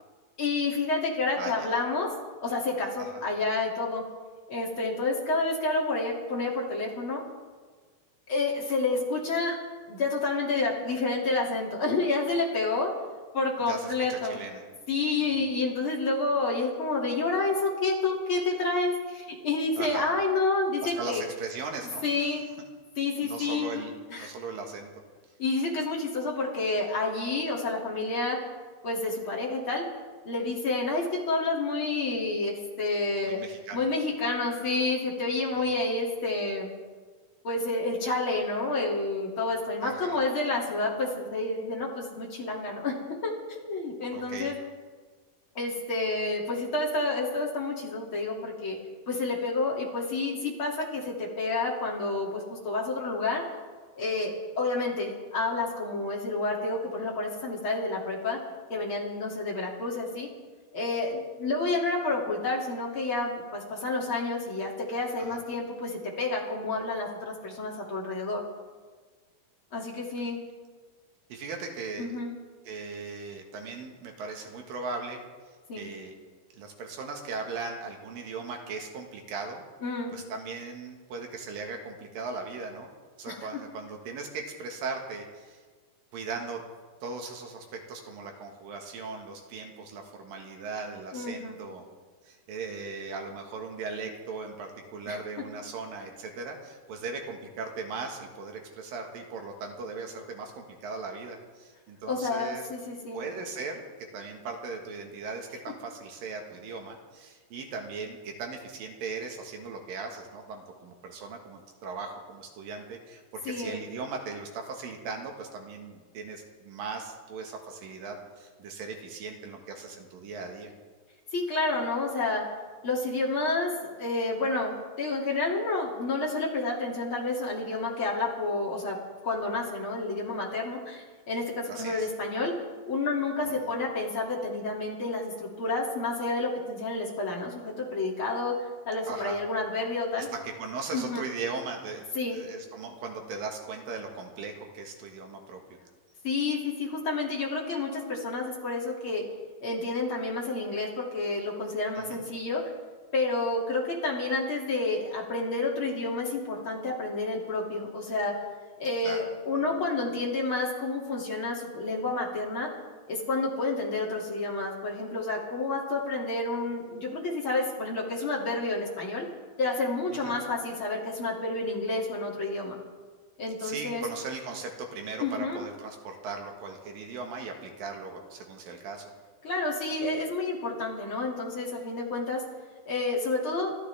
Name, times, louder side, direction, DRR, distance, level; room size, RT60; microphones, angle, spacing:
voice 1, 0.4-2.1 2.4-4.0 4.5-7.2 8.3-9.6 9.9-12.9 13.3-14.4 14.9-21.2 22.0-22.4 23.0-23.8 24.1-24.3 25.4-28.4 28.8-29.8 30.2-33.4 33.7-36.7 37.4-43.0 43.2-44.5 45.5-48.8 49.1-53.4 54.0-58.4 58.7-60.3 60.7-68.4 69.7-70.4 72.0-72.3 75.7-75.9 79.8-80.1 83.3-83.4 91.1-91.6 95.1-95.2 102.1-103.3 113.4-113.8 121.3-122.4 122.8-129.0 129.2-132.5 132.9-140.3 140.9-141.2 142.1-142.4 146.2-149.2 149.6-152.6 153.1-158.3 158.8-162.7 163.1-169.3 169.6-172.8 173.4-174.0 175.2-175.6 179.4-182.4 182.9-183.7, left 3 dB, 40° left, -3 dB, 3.1 m, -29 dB
voice 2, 1.4-1.8 3.0-3.2 13.7-14.6 15.2-15.4 19.8-20.1 20.8-22.4 23.2-23.9 24.2-24.9 33.2-33.9 35.7-35.8 39.8-40.2 44.1-44.5 65.2-65.4 71.3-72.1 72.7-75.2 75.8-76.1 76.5-79.6 80.1-82.9 83.2-85.6 86.1-86.6 87.0-91.8 92.2-102.7 103.1-120.7 131.7-132.1 133.4-133.5 139.1-139.4 140.2-142.0 142.3-145.6 152.0-152.2 159.0-159.3 170.1-170.3 173.6-179.1, right 4 dB, 80° right, 3 dB, 3.3 m, -38 dB
28.0 x 14.0 x 3.5 m, 1.5 s
omnidirectional pair, 4.0 m